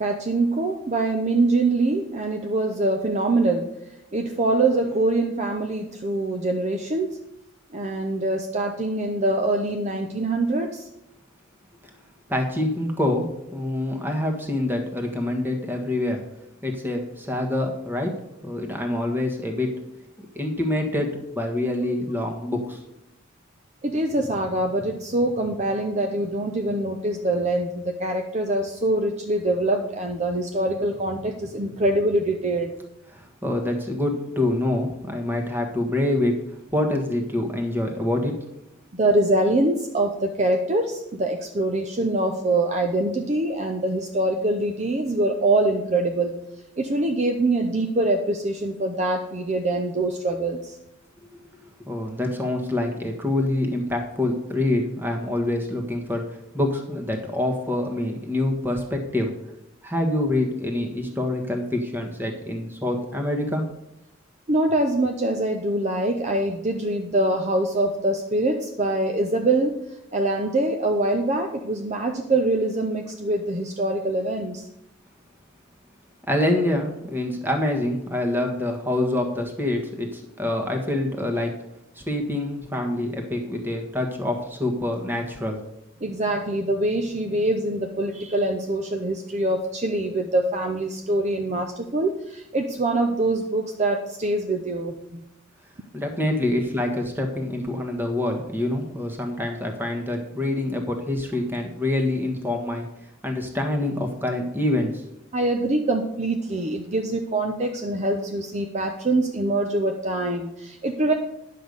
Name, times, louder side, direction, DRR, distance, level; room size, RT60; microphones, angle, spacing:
voice 1, 0.0-3.7 4.1-7.1 7.7-10.9 23.8-32.7 38.9-46.3 46.8-50.8 64.5-69.7 70.1-74.7 86.0-95.2 105.3-111.1, right 2 dB, 35° right, 4 dB, 0.7 m, -24 dB
voice 2, 12.3-16.2 16.6-19.7 20.3-22.8 33.1-36.4 36.7-38.4 51.9-59.3 59.8-63.7 76.3-81.5 81.9-85.6 95.9-102.8 103.2-105.0, left 1 dB, 10° right, 2 dB, 1.4 m, -26 dB
10.0 x 6.6 x 5.4 m, 0.84 s
head